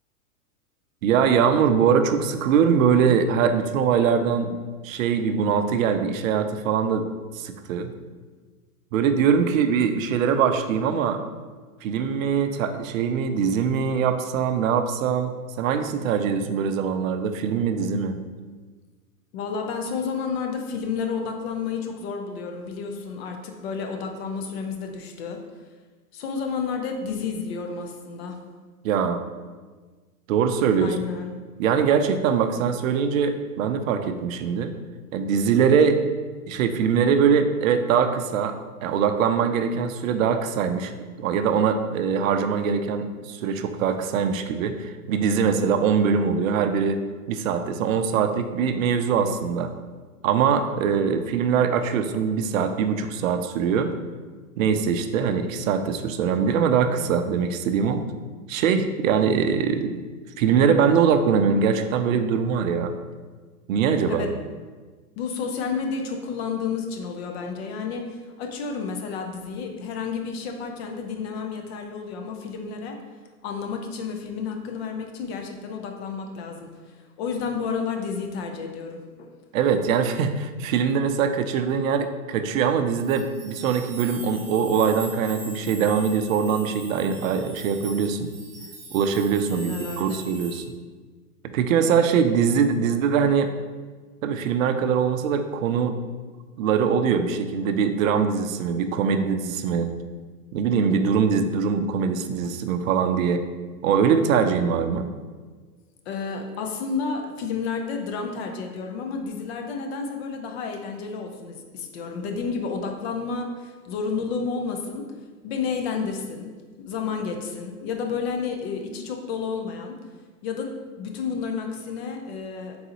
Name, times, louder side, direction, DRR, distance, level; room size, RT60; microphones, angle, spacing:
voice 1, 1.0-7.1 7.3-7.9 8.9-11.2 11.8-15.3 15.6-18.2 28.8-29.2 30.3-31.0 31.6-34.7 35.1-36.0 36.5-38.6 38.8-40.9 41.2-47.0 47.3-49.7 50.2-53.9 54.6-58.0 58.5-60.0 60.4-62.9 63.7-64.2 79.5-88.3 88.9-90.6 91.4-93.5 94.2-96.0 96.6-99.9 100.5-103.4 103.8-105.1, right 6 dB, 60° right, 8 dB, 0.5 m, -22 dB
voice 2, 19.3-25.4 26.1-28.4 30.8-31.3 64.1-64.3 65.2-73.0 73.4-79.3 89.5-90.2 106.1-115.1 115.4-116.5 116.8-120.0 120.4-122.8, left 5 dB, 45° left, 4 dB, 0.6 m, -31 dB
sound 1, 82.9-90.6, right 2 dB, 10° right, 0.5 m, -42 dB
3.9 x 3.8 x 2.9 m, 1.4 s
hypercardioid pair, 125°, 46 cm